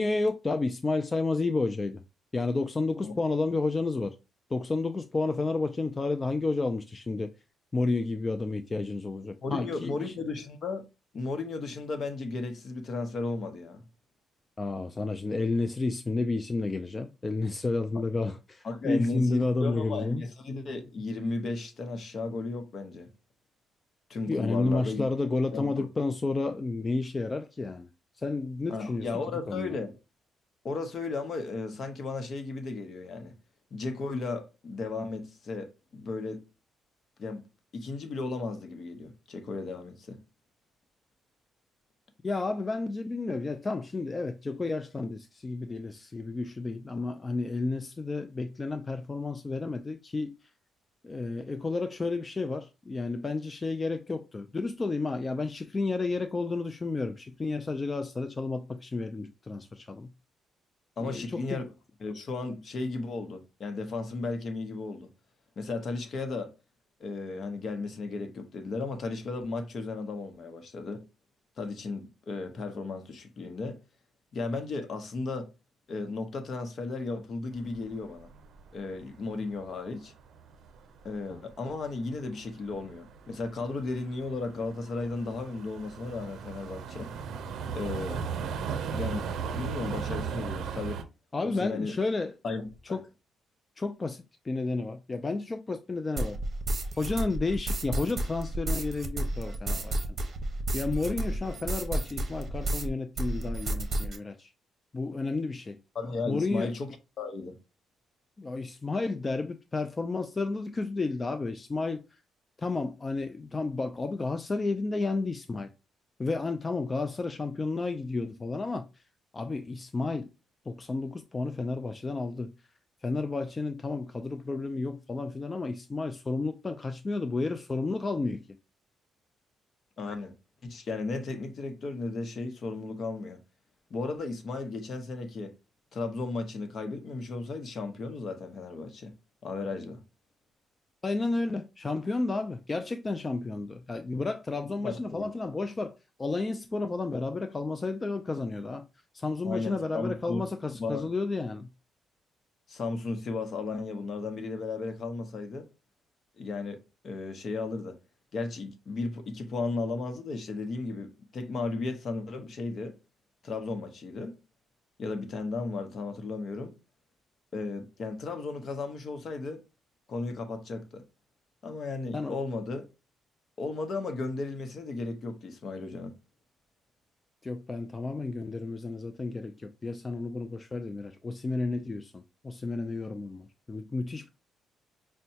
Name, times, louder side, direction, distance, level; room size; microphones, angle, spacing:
voice 1, 0.0-2.0 2.3-4.2 4.5-7.3 7.7-10.1 14.6-20.3 24.3-27.9 28.2-29.7 42.2-50.3 51.0-60.1 61.0-61.6 91.3-92.3 92.9-93.0 93.8-96.4 97.0-99.9 100.7-104.5 104.9-105.8 106.3-106.7 108.4-112.0 112.6-115.7 116.2-118.9 119.3-120.3 120.7-122.5 123.0-128.5 141.0-148.8 149.1-151.7 172.1-172.4 177.4-184.3, left 3 dB, 25° left, 0.3 m, -31 dB
voice 2, 9.4-10.9 11.1-13.8 18.6-23.1 24.1-25.0 25.5-25.9 28.7-29.9 30.6-33.3 33.7-36.4 37.2-37.4 37.7-40.2 61.0-61.6 62.0-65.1 65.6-66.5 67.0-71.0 71.6-73.8 74.3-75.5 75.9-78.3 78.7-80.1 81.0-87.1 87.7-88.2 88.9-91.0 91.4-91.9 92.4-93.0 105.9-106.9 107.2-107.6 130.0-130.3 130.6-133.4 133.9-135.5 135.9-139.1 139.4-140.0 144.8-145.3 149.4-150.4 150.7-151.1 152.7-155.7 156.4-158.0 158.3-162.9 163.4-164.3 165.0-166.7 167.5-169.6 170.1-171.0 171.6-172.8 173.6-176.1, left 3 dB, 50° left, 0.8 m, -35 dB
sound 1, 77.5-79.8 80.1-91.0, right 6 dB, 70° right, 0.5 m, -37 dB
sound 2, 96.2-102.9 103.2-104.2, right 1 dB, 40° right, 0.9 m, -31 dB
5.4 x 2.2 x 2.7 m
cardioid pair, 90°, 0 cm